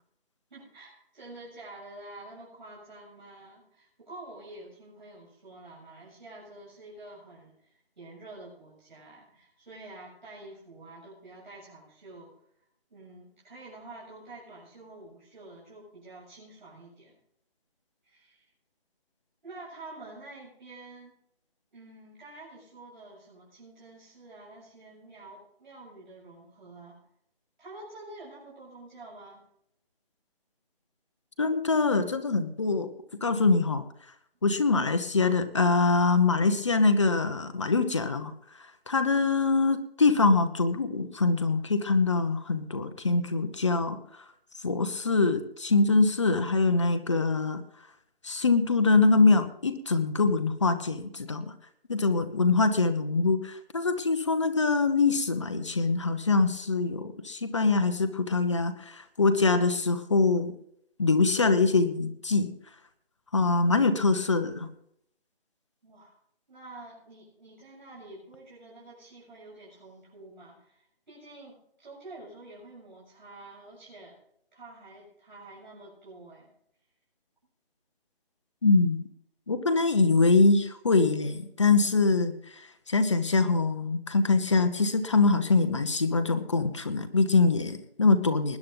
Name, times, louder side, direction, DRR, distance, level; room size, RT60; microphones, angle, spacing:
voice 1, 0.5-12.4 12.9-17.2 18.0-18.5 19.4-21.1 21.7-27.0 27.6-29.5 65.8-66.2 66.5-74.2 74.5-76.5, right 2 dB, 50° right, -5 dB, 7.3 m, -48 dB
voice 2, 31.4-32.9 33.2-33.8 34.4-38.3 38.9-44.0 44.6-47.6 48.2-51.5 51.9-60.5 61.0-62.5 63.3-64.7 78.6-79.0 79.5-88.6, left 3 dB, 30° left, 8 dB, 1.0 m, -24 dB
20.5 x 10.5 x 3.9 m, 0.70 s
figure-of-eight pair, 170°, 30 cm